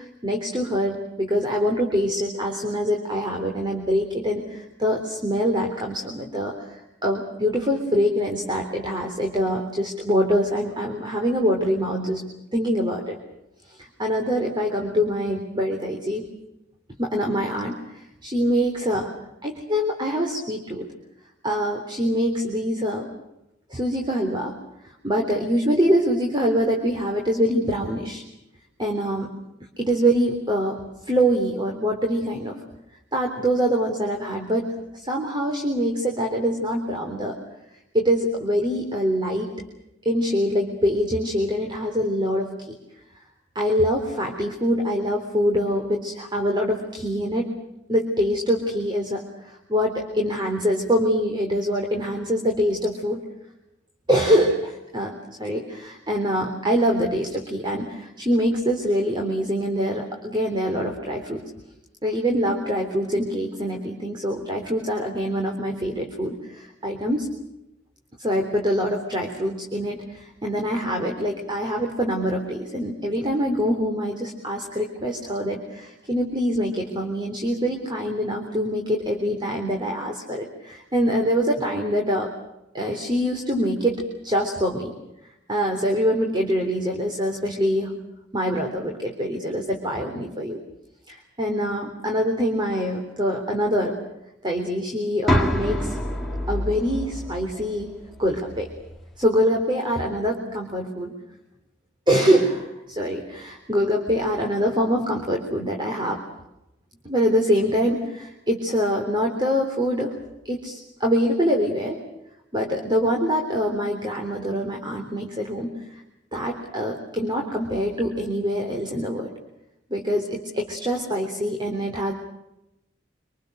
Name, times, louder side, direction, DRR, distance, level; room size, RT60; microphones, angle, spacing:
voice 1, 0.0-12.2 12.5-13.2 13.7-16.3 17.0-19.1 19.4-20.9 21.4-23.1 23.7-24.5 25.0-28.2 28.8-29.3 29.8-30.8 31.0-32.5 33.1-37.4 37.9-39.5 40.1-42.8 43.6-47.5 47.9-53.2 54.1-61.4 62.0-67.3 68.2-82.3 82.7-84.9 85.5-87.9 88.3-90.6 91.1-94.0 94.4-96.0 96.5-97.9 98.2-98.7 99.2-101.2 102.1-106.2 107.0-110.1 110.5-112.0 112.5-116.0 116.3-119.3 119.9-122.1, equal, 25° right, 2 dB, 3.6 m, -24 dB
sound 1, 95.3-99.2, left 1 dB, ahead, 2.6 m, -27 dB
26.5 x 26.0 x 6.7 m, 0.88 s
head